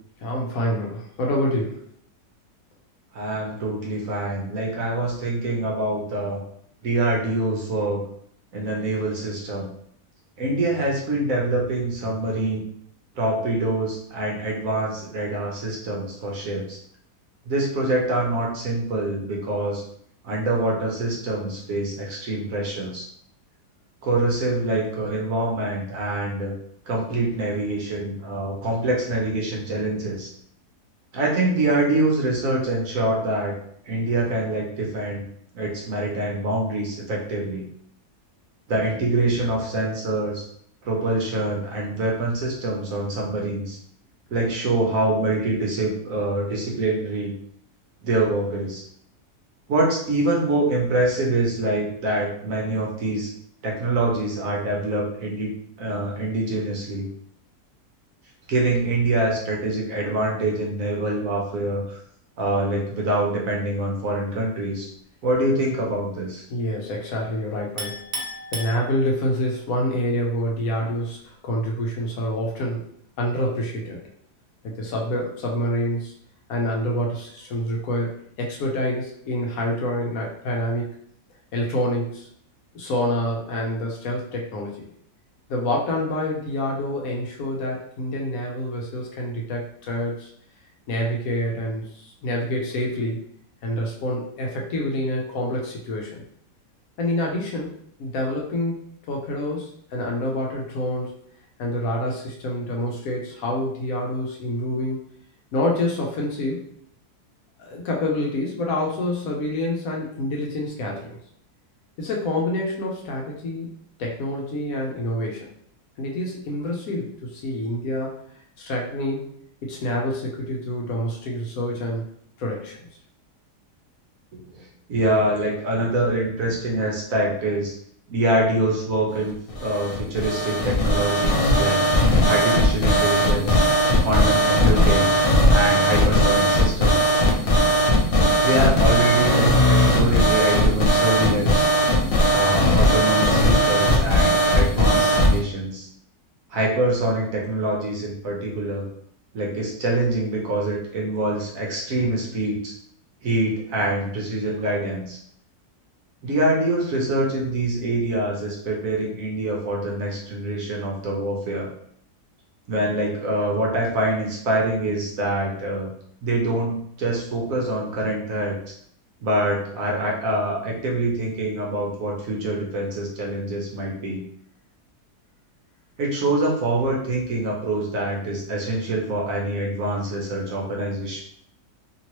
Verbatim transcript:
I'm fine, bro. What about you? I'm totally fine. Like I was thinking about the D R D O's work in the naval system. India has been developing submarine, torpedoes, and advanced radar systems for ships. These projects are not simple because underwater systems face extreme pressures, corrosive like uh, environment, and complete navigation, uh, complex navigation challenges. I think D R D O's research ensure that India can like defend its maritime boundaries effectively. The integration of sensors, propulsion, and weapon systems on submarines like show how multidisciplinary their work is. What's even more impressive is like that many of these technologies are developed indi- uh, indigenously, giving India a strategic advantage in naval warfare, uh, like without depending on foreign countries. What do you think about this? Yes, exactly. You're right, man. The naval defense is one area where D R D O's contributions are often underappreciated. Like the sub- submarines and underwater systems require expertise in hydrodynamic, electronics, sonar, and the stealth technology. The work done by D R D O ensure that Indian naval vessels can detect threats, navigate and s- navigate safely, and respond effectively in a complex situation. And in addition, developing torpedoes and underwater drones and the radar system demonstrates how D R D O is improving not just offensive uh, capabilities but also surveillance and intelligence gatherings. It's a combination of strategy, technology, and innovation. And it is impressive to see India strengthening its naval security through domestic research and productions. Yeah, like another interesting aspect is D R D O's work in uh, futuristic technologies like artificial intelligence, quantum computing, and hypersonic systems. They are already like exploring A I driven surveillance, uh, autonomous vehicles, and advanced nations. Hypersonic technologies in particular, like is challenging because it involves extreme speeds, heat, and precision guidance. D R D O's research in these areas is preparing India for the next generation of the warfare. When like uh, what I find inspiring is that uh, they don't just focus on current threats, but are uh, actively thinking about what future defenses challenges might be. It shows a forward-thinking approach that is essential for any advanced research organization.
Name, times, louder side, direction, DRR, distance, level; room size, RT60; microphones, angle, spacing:
voice 1, 0.2-1.8 66.5-68.0 68.5-72.8 73.2-74.0 74.6-76.1 76.5-80.9 81.5-82.3 82.7-84.9 85.5-90.3 90.9-93.2 93.6-96.2 97.0-97.7 98.0-98.8 99.1-101.2 101.6-105.0 105.5-106.7 107.6-111.2 112.0-113.7 114.0-115.5 116.0-118.1 118.6-119.3 119.6-122.0 122.4-122.8, left 1 dB, 65° left, -1 dB, 1.0 m, -27 dB
voice 2, 3.1-6.4 6.8-8.0 8.5-9.7 10.4-12.6 13.2-16.8 17.5-19.8 20.2-23.1 24.0-26.5 26.9-30.3 31.1-33.5 33.9-35.2 35.5-37.7 38.7-40.4 40.8-43.8 44.3-47.3 48.0-48.8 49.7-53.3 53.6-55.5 55.8-57.1 58.5-62.0 62.4-64.9 65.2-66.4 124.5-127.7 128.1-129.3 129.6-131.8 132.3-133.6 134.0-135.1 135.5-137.1 138.4-141.7 142.3-145.9 146.5-148.9 149.3-152.7 153.2-155.2 156.2-161.7 162.7-165.9 166.2-168.6 169.2-174.2 176.0-181.2, right 1 dB, 65° right, -1 dB, 1.0 m, -25 dB
Chink clink, 67.8-69.4, right 1 dB, 80° right, 0.4 m, -34 dB
sound 1, 129.5-145.4, equal, 90° left, 0.5 m, -18 dB
2.9 x 2.9 x 2.9 m, 0.66 s
omnidirectional pair, 1.7 m